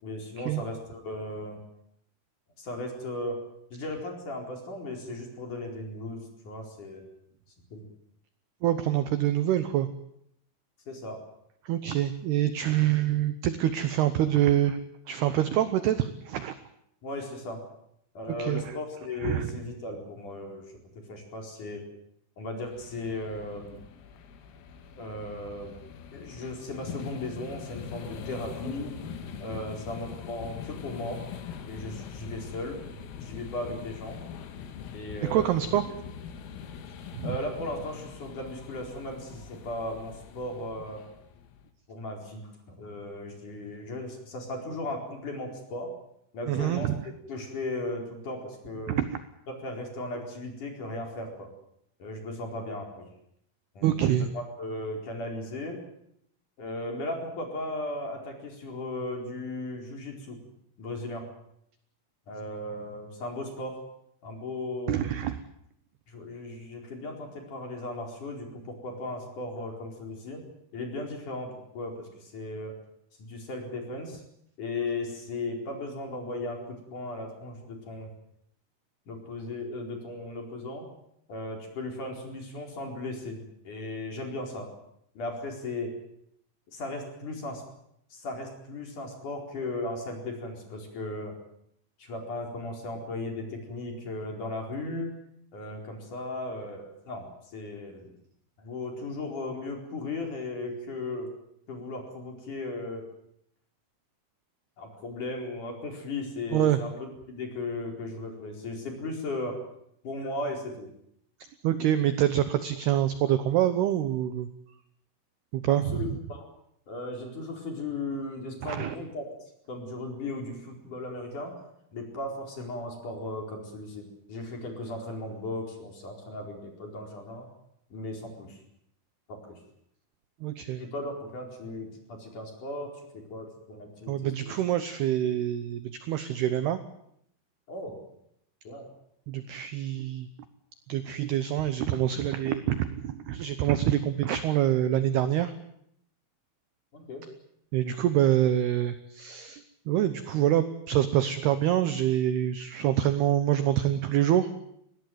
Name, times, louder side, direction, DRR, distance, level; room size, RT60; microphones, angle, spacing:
voice 1, 0.0-1.6 2.6-3.4 3.7-7.1 7.7-7.9 10.9-11.2 17.0-17.7 18.2-21.9 22.4-23.9 25.0-25.8 26.1-29.0 29.4-31.2 31.7-32.8 33.2-34.2 34.9-35.8 37.2-41.1 41.9-45.9 46.3-49.0 49.5-51.5 52.0-53.1 53.8-55.8 56.6-60.4 60.8-61.3 62.3-63.8 64.2-65.0 66.1-70.4 70.7-72.7 73.2-74.2 74.6-78.1 79.1-80.9 81.3-84.7 85.2-86.0 86.7-87.6 88.1-91.4 92.0-95.1 95.5-98.1 98.6-101.3 101.7-103.1 104.8-109.6 110.0-110.9 115.7-116.5 116.9-119.3 119.7-121.6 121.9-127.5 127.9-128.6 129.3-129.6 130.8-134.6 137.7-138.0 138.6-138.9 146.9-147.3, left 2 dB, 40° left, 2 dB, 5.6 m, -36 dB
voice 2, 8.6-9.9 11.7-14.8 15.1-16.5 18.4-18.6 19.2-19.5 35.2-35.8 37.1-37.4 46.5-47.0 48.9-49.2 53.8-54.3 64.9-65.4 106.5-106.8 111.6-114.5 115.5-116.0 118.6-118.9 130.4-130.8 134.1-136.8 139.3-140.3 140.9-145.5 147.7-154.5, right 12 dB, 75° right, 11 dB, 2.4 m, -26 dB
S-Bahn Berlin, 22.6-41.7, left 7 dB, 85° left, 4.6 m, -42 dB
22.0 x 18.0 x 9.4 m, 0.74 s
omnidirectional pair, 5.8 m